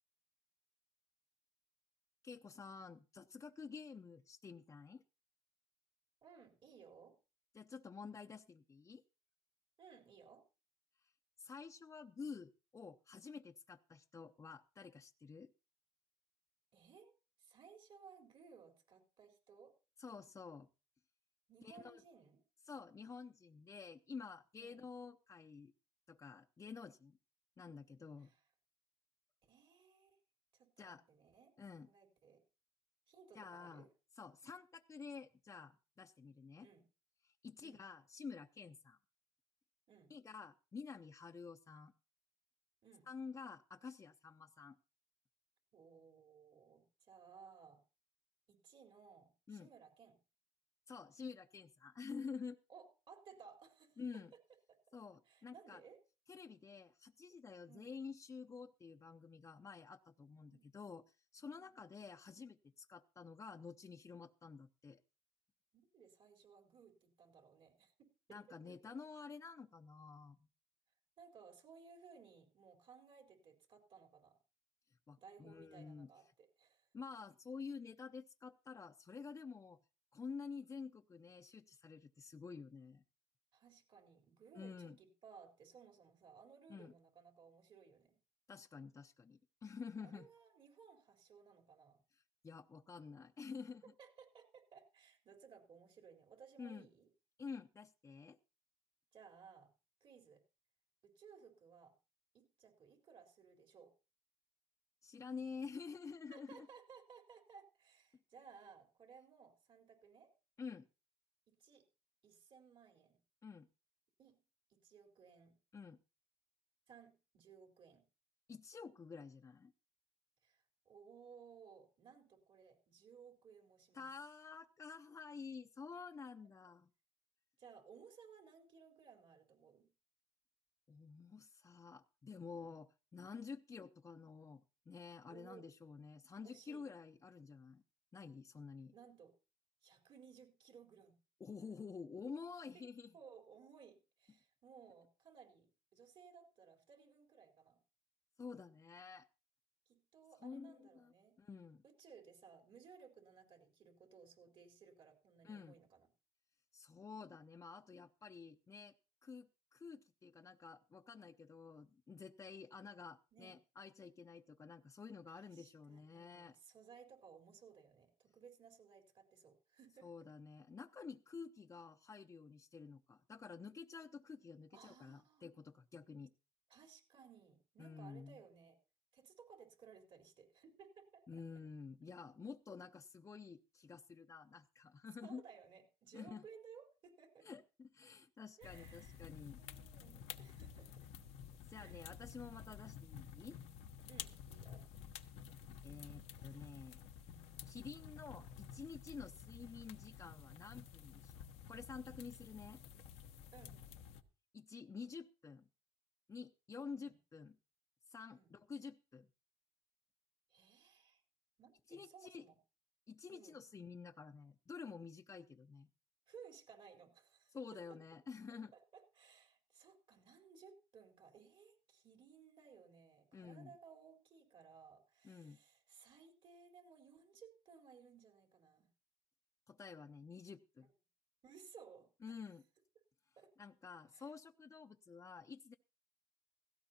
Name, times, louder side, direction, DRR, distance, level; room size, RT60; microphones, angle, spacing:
voice 1, 2.2-5.0 7.5-9.0 11.0-11.1 11.4-15.5 20.0-20.7 21.6-22.0 22.7-25.7 26.1-27.2 27.6-28.3 30.8-31.0 31.6-31.9 33.3-33.9 34.2-36.7 37.2-39.0 40.1-41.9 43.1-44.8 49.5-49.7 50.9-52.6 54.0-54.3 54.9-55.8 56.3-65.0 68.3-70.4 75.1-76.1 76.9-79.8 80.1-83.0 84.6-85.0 86.7-86.9 88.5-90.3 92.4-93.8 96.6-96.9 97.4-98.4 105.0-106.7 110.6-110.9 113.4-113.7 115.7-116.0 118.5-119.7 123.9-126.9 130.9-137.8 138.1-138.9 141.4-143.1 148.4-149.3 150.4-151.8 155.4-155.7 156.7-158.9 159.2-166.6 170.0-176.3 177.8-178.4 181.3-185.4 186.1-186.4 187.4-189.6 191.7-193.6 195.8-197.1 197.7-202.8 204.5-205.7 206.3-207.6 208.1-209.3 211.9-212.5 213.1-215.9 217.5-218.7 223.3-223.7 225.2-225.6 229.7-230.9 232.2-232.6 233.6-235.7, left 5 dB, 30° left, 3 dB, 0.7 m, -50 dB
voice 2, 6.2-7.2 9.8-10.4 16.7-17.1 17.4-19.7 21.5-22.4 24.6-24.8 28.2-28.4 29.4-30.2 30.5-32.4 33.1-33.9 36.6-36.8 37.6-37.8 39.9-40.1 42.8-43.1 45.7-47.8 48.5-50.2 52.7-54.0 54.7-54.8 55.2-56.0 57.7-57.9 60.5-60.6 61.5-61.6 65.7-68.4 68.7-68.8 71.2-74.4 75.2-76.9 83.5-88.2 90.0-92.0 94.0-97.1 99.1-99.7 100.0-100.4 101.0-101.9 102.3-103.9 106.3-110.3 111.5-111.8 112.2-113.2 114.2-114.4 114.8-115.6 116.9-118.0 120.4-124.1 127.6-129.9 135.3-135.7 136.4-136.9 138.9-139.3 139.8-141.2 142.7-142.8 143.1-147.8 149.9-151.4 151.8-156.1 163.3-163.6 165.3-170.1 174.7-175.4 176.7-178.8 179.1-181.2 185.2-187.5 188.6-189.3 189.6-191.1 191.7-192.0 194.1-194.9 199.2-199.3 203.5-203.8 206.9-207.1 208.3-208.5 210.5-211.2 211.6-212.6 213.3-213.6 216.3-217.8 218.7-228.9 231.4-232.5 233.4-233.5 234.1-234.3, right 6 dB, 55° right, 4 dB, 4.1 m, -61 dB
sound 1, 188.6-204.2, left 9 dB, 90° left, 1.1 m, -52 dB
17.0 x 16.5 x 2.9 m, 0.32 s
cardioid pair, 105°, 11 cm